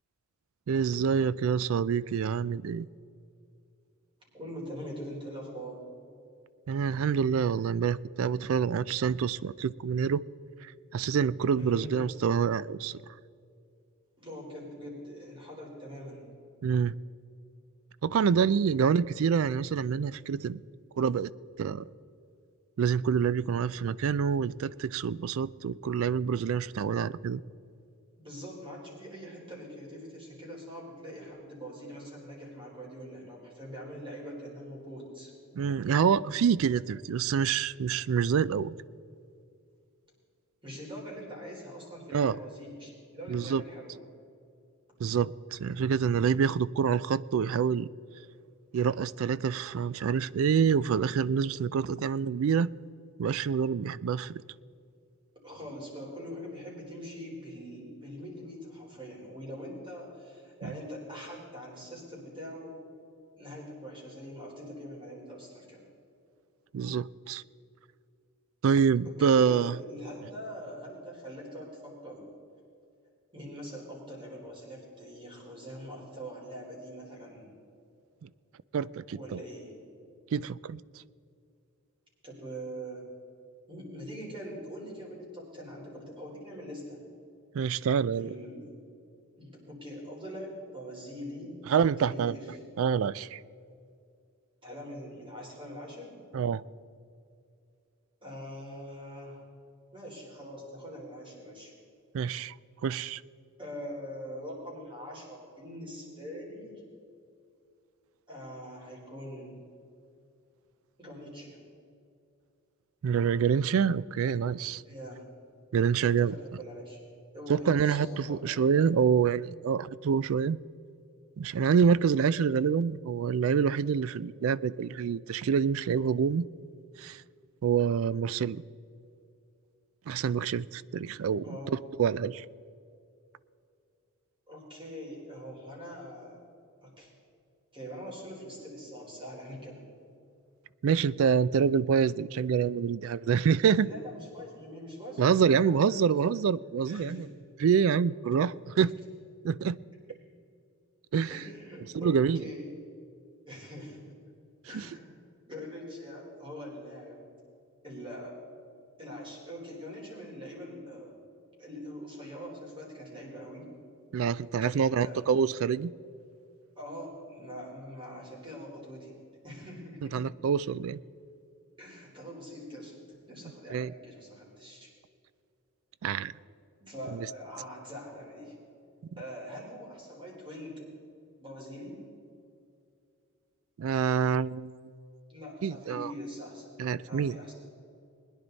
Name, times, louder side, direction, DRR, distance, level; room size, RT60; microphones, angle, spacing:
voice 1, 0.7-2.9 6.7-10.2 10.6-13.0 16.6-17.0 18.0-20.6 21.0-21.3 21.6-21.8 22.8-27.4 35.5-38.8 42.1-42.4 43.3-43.6 45.0-47.9 48.7-52.7 53.2-54.3 66.7-67.4 68.6-69.8 78.2-78.3 78.7-79.4 80.3-80.8 87.5-88.3 91.7-92.4 92.8-93.4 96.3-96.6 102.1-102.5 102.8-103.2 113.0-114.8 115.7-116.4 117.5-120.6 121.4-126.5 127.0-127.2 127.6-128.6 130.1-132.4 140.8-143.9 145.2-147.3 147.6-148.9 149.4-149.8 151.1-151.4 151.9-152.4 154.7-154.8 164.1-165.9 170.1-171.0 173.7-173.9 176.0-176.3 177.1-177.3 183.8-184.7 185.6-186.1 186.8-187.4, right 7 dB, 70° right, 20 dB, 0.3 m, -26 dB
voice 2, 4.3-5.8 11.6-11.9 14.2-16.3 28.1-35.3 40.6-44.0 55.4-62.8 63.4-65.8 69.0-72.2 73.3-77.5 79.1-79.7 82.2-83.1 83.7-87.0 88.1-88.7 89.4-91.6 92.0-92.5 94.6-96.2 98.2-99.4 99.9-101.7 103.6-106.8 108.3-109.6 111.0-111.6 114.8-115.2 116.2-117.0 117.3-118.4 131.4-131.8 134.5-136.4 136.8-137.1 137.7-139.8 143.8-145.8 146.2-146.3 146.8-147.4 151.3-152.7 153.5-154.1 154.7-155.1 155.5-157.3 157.8-158.4 159.0-161.1 161.6-163.7 164.6-165.5 166.8-169.1 169.4-170.2 171.8-174.9 176.3-176.4 176.8-178.6 179.2-180.8 181.4-182.0 185.3-186.7 187.1-187.5, equal, 25° right, -3 dB, 4.1 m, -43 dB
20.5 x 10.0 x 4.0 m, 2.5 s
head